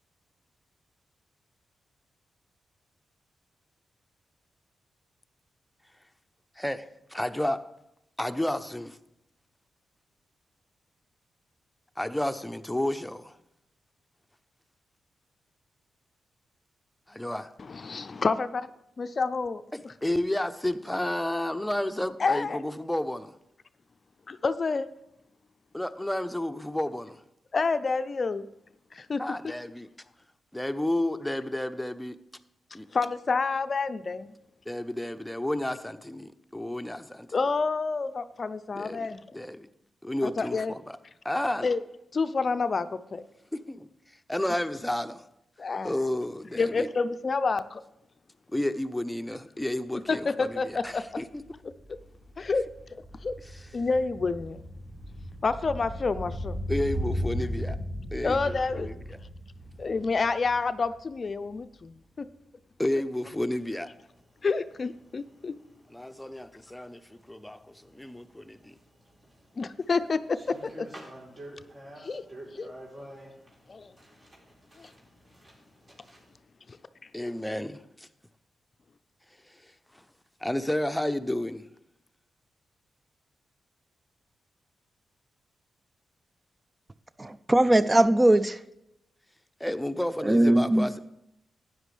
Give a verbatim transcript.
Hey, Ajwa, Ajwa assume, Ajwa assume into Osho. Ajwa. Prophet, Mister Ho. Eh, we are sepa. Me no have say I go football bono. Ose. Me no have say go football bono. Eh, there you. Ah, there be, there be, there be, there be, there be. From the south end. There be, there be, there. Wonya Santini, Wonya Santini. Oh, from the south end. There be. When you two for back. Ah. Two for another back up. I don't have his hand. Oh, there be. If you have back. Oh yeah, Igbo Nino. Yeah, Igbo came for me. Yeah, Igbo Nino. My film, my film, my film. Yeah, Igbo for Nibia. Oh, there. Me, I adopt me. I want me to. Oh yeah, Igbo for Nibia. Na Sonia to say on the free crow back or so. Me more crony di. On dirt path, dirt driveway. Amen. And Sarah, how you doing? Prophet, I'm good. Hey, we'll go for the Zimbabwe.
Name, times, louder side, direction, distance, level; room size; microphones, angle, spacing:
voice 1, 6.6-7.6 8.2-9.0 12.0-13.3 17.1-17.5 19.7-23.3 25.7-27.2 29.2-29.9 30.5-32.2 32.7-32.9 34.7-37.3 38.7-39.7 40.0-41.0 41.2-41.7 43.5-43.9 44.3-45.2 45.8-46.9 48.5-51.4 56.7-57.8 58.1-59.2 62.8-63.9 65.9-68.7 77.1-78.1 79.5-79.6 79.9-80.0 80.4-81.6 89.6-91.0, left 1 dB, 10° left, 0.7 m, -31 dB
voice 2, 17.6-18.7 19.0-19.6 22.2-22.6 24.3-24.9 27.5-28.4 28.9-29.2 32.9-34.3 37.3-39.2 40.2-40.7 41.6-41.8 42.1-43.2 45.6-45.9 46.6-47.8 50.1-51.1 52.4-52.7 52.9-53.3 53.7-54.6 55.4-56.6 58.2-58.9 59.8-62.3 64.4-65.5 69.6-70.9 72.0-72.2 72.5-72.7 73.7-73.9 74.8-74.9, left 4 dB, 50° left, 0.4 m, -28 dB
sound 1, 50.9-61.2 61.5-61.6, equal, 75° right, 2.0 m, -36 dB
sound 2, 63.3-76.4, right 1 dB, 45° right, 3.6 m, -51 dB
voice 3, 87.2-88.6 90.2-90.9, right 1 dB, 25° right, 0.5 m, -20 dB
12.5 x 9.3 x 3.3 m
supercardioid pair, 40°, 0 cm